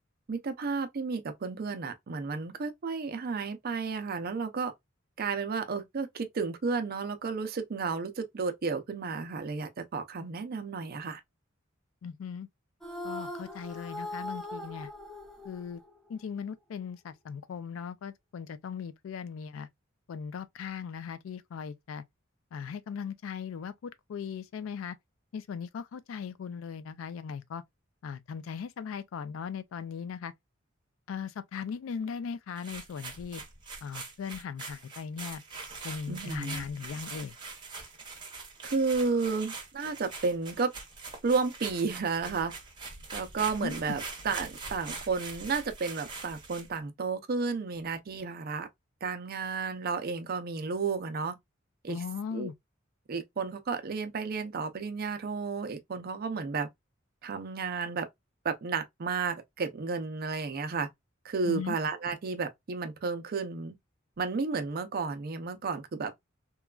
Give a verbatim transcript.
มิตรภาพที่มีกับเพื่อน ๆ น่ะ เหมือนมันค่อย ๆ หายไปอะค่ะ แล้วเราก็กลายเป็นว่า เออ ก็คิดถึงเพื่อนเนาะ แล้วก็รู้สึกเหงา รู้สึกโดดเดี่ยวขึ้นมาอะค่ะ เลยอยากจะขอคำแนะนำหน่อยอะค่ะ อือฮึ ก็เข้าใจเลยนะคะ บางทีเนี่ย คือจริง ๆ มนุษย์เป็นสัตว์สังคมเนาะ ก็ควรจะต้องมีเพื่อน มี อ่า คนรอบข้างนะคะ ที่คอยจะ อ่า ให้กำลังใจ หรือว่าพูดคุย ใช่ไหมคะ ในส่วนนี้ก็เข้าใจคุณเลยนะคะ ยังไงก็ อ่า ทำใจให้สบายก่อนเนาะในตอนนี้นะคะ เอ่อ สอบถามนิดหนึ่งได้ไหมคะ ในส่วนที่ อ่า เพื่อนห่างหายไปเนี่ย เป็นอือเวฮลาึ นานหรือยังเอ่ย? คือน่าจะเป็น ก็ร่วมปี แล้วนะคะ แล้วก็เหอมืือนแบม บต่าง ต่างคน น่าจะเป็นแบบต่างคนต่างโตขึ้น มีหน้าที่ภาระการงาน เราเองก็มีลูกอะเนาะ ออี๋ก ส อีก อ อีกคนเขาก็เรียนไปเรียนต่อปริญญาโท อีกคนเขาก็เหมือนแบบทำงานแบบ แบบหนักมาก เก็บเงิน อะไรอย่างเงี้ยค่ะ คืออือฮภึ าระหน้าที่แบบที่มันเพิ่มขึ้น มันไม่เหมือนเมื่อก่อนเนี่ย เมื่อก่อนคือแบบ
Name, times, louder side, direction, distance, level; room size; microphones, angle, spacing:
voice 1, 0.3-4.7 5.2-11.2 36.1-36.6 38.6-40.7 41.2-42.5 43.1-48.7 49.0-51.4 51.8-52.0 52.3-52.5 53.1-56.7 57.2-58.1 58.4-60.9 61.2-63.7 64.2-66.1, right 4 dB, 50° right, 0.5 m, -32 dB
voice 2, 12.0-12.5 13.0-14.9 15.4-15.8 16.1-19.7 20.1-22.0 22.5-25.0 25.3-27.6 28.0-30.3 31.1-33.4 33.8-35.4 35.8-37.3 43.6-44.0 51.9-52.5 61.5-61.8, left 6 dB, 75° left, 0.3 m, -38 dB
sound 1, 12.8-16.2, left 1 dB, ahead, 0.5 m, -40 dB
sound 2, 32.6-46.8, right 4 dB, 25° right, 0.8 m, -43 dB
3.0 x 2.3 x 2.2 m
head